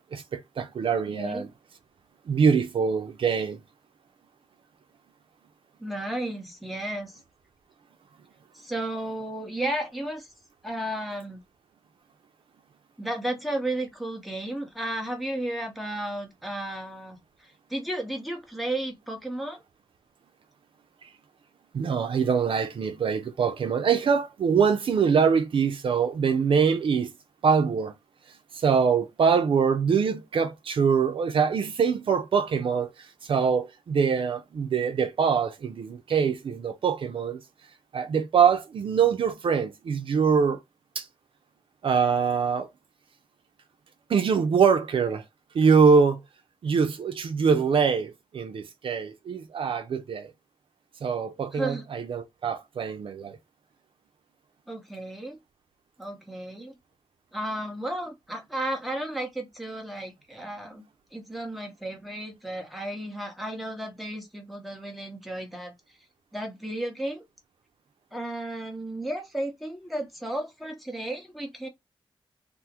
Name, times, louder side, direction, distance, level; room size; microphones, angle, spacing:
voice 1, 0.1-1.5 2.3-3.6 21.7-27.1 27.4-27.9 28.5-37.4 37.9-40.6 41.0-41.1 41.8-42.7 44.1-45.2 45.5-46.2 46.6-50.3 51.0-53.4, right 6 dB, 75° right, 0.5 m, -24 dB
voice 2, 1.1-1.5 5.8-7.2 8.5-10.3 10.6-11.4 13.0-19.6 51.5-51.8 54.7-55.4 56.0-56.7 57.3-60.8 61.1-65.7 66.3-67.2 68.1-71.7, right 1 dB, ahead, 0.9 m, -33 dB
3.4 x 2.0 x 2.8 m
wide cardioid pair, 145°, 9 cm